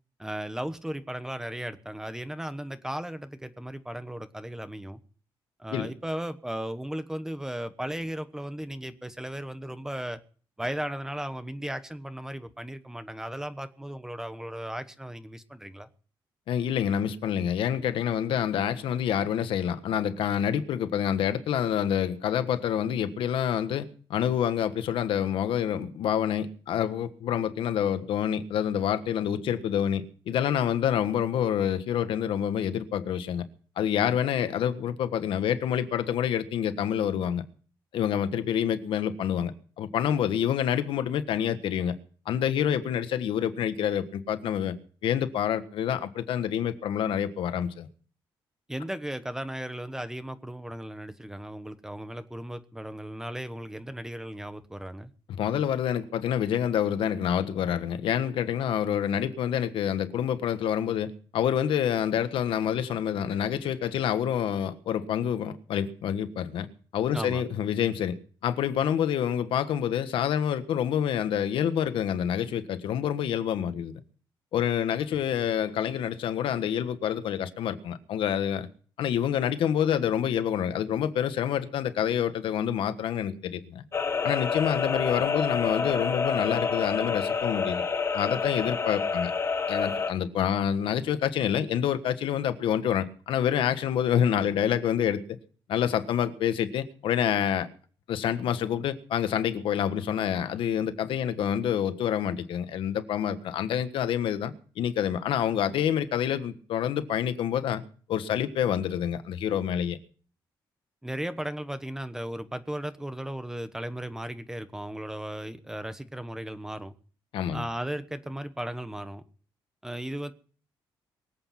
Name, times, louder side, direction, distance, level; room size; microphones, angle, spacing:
voice 1, 0.2-5.0 5.6-10.2 10.6-15.9 48.7-55.1 67.1-67.4 111.0-116.9 117.5-119.2 119.8-120.3, right 1 dB, 5° right, 1.1 m, -36 dB
voice 2, 16.5-33.5 33.8-37.4 37.9-39.5 39.8-42.0 42.2-44.8 45.0-47.9 55.4-66.7 66.9-68.1 68.4-74.0 74.5-78.7 79.0-83.8 84.2-87.8 88.1-89.3 89.7-95.2 95.7-97.7 98.1-107.8 108.1-110.0 117.3-117.6, left 9 dB, 80° left, 1.4 m, -27 dB
sound 1, 83.9-90.1, left 5 dB, 30° left, 1.5 m, -28 dB
23.5 x 8.4 x 5.8 m
cardioid pair, 155°, 9 cm